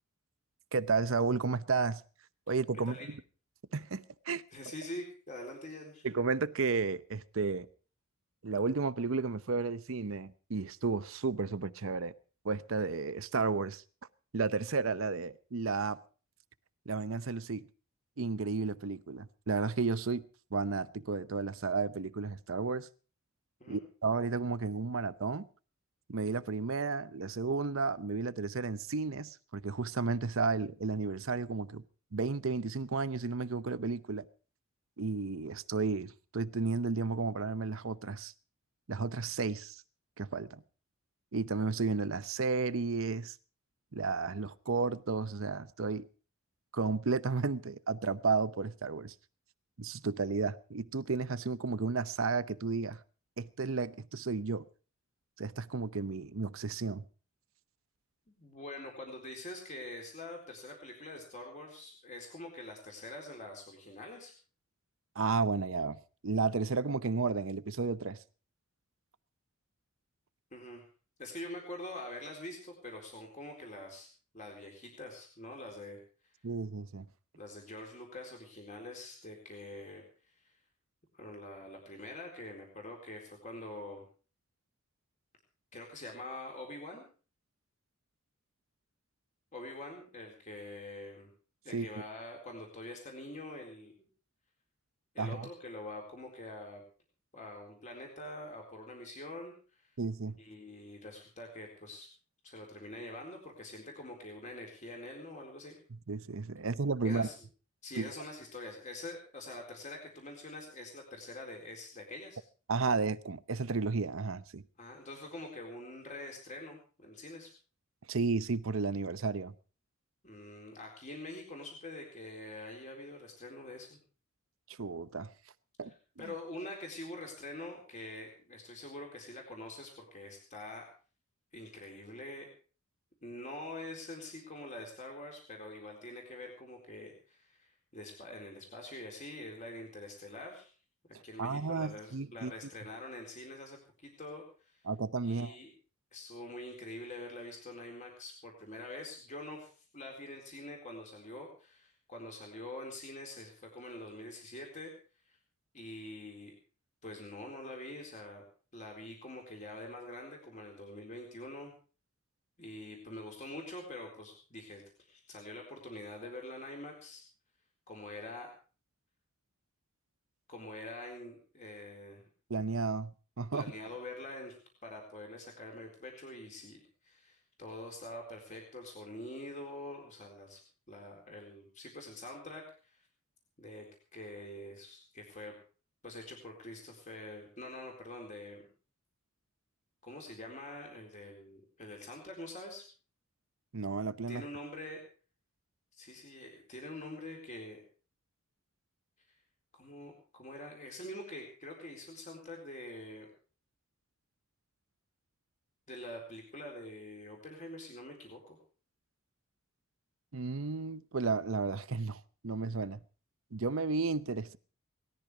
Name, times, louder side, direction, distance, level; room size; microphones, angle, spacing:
voice 1, 0.7-2.0 2.5-3.2 3.7-4.7 6.0-7.7 8.4-12.1 12.4-13.8 14.3-16.0 16.9-17.7 18.2-20.2 20.5-22.9 23.7-25.5 26.1-31.8 32.1-34.3 35.0-38.3 38.9-39.8 40.2-40.6 41.3-43.3 43.9-46.1 46.7-49.1 49.8-53.0 53.4-54.6 55.4-57.0 65.2-68.2 76.4-77.1 91.7-91.9 95.2-95.5 100.0-100.4 106.1-107.3 108.0-108.1 112.7-114.6 118.1-119.5 124.7-125.3 125.8-126.2 141.4-142.5 144.9-145.6 172.5-173.1 173.4-173.7 193.7-194.4 210.3-213.0 213.5-214.6, right 4 dB, 70° right, 0.8 m, -33 dB
voice 2, 4.5-6.0 23.6-23.8 58.3-64.3 70.5-70.9 71.2-74.1 74.3-76.0 77.3-80.0 80.4-80.5 81.1-84.0 85.7-87.0 89.5-91.3 91.6-94.1 95.1-96.8 97.3-99.9 100.4-102.1 102.4-105.8 107.0-107.3 107.8-112.4 114.8-117.5 120.2-124.0 126.2-130.9 131.5-132.5 133.2-140.7 141.0-144.8 145.2-145.7 146.1-154.9 155.3-155.4 155.7-156.5 157.0-158.4 158.7-161.7 162.6-167.2 167.9-168.5 170.5-172.2 173.5-174.6 174.8-176.8 177.0-180.6 180.9-182.7 183.6-183.9 184.1-185.5 186.0-188.7 190.0-192.9 194.3-195.0 195.9-197.8 199.7-203.3 205.9-208.6, left 1 dB, 35° left, 4.2 m, -45 dB
19.0 x 13.5 x 5.0 m
head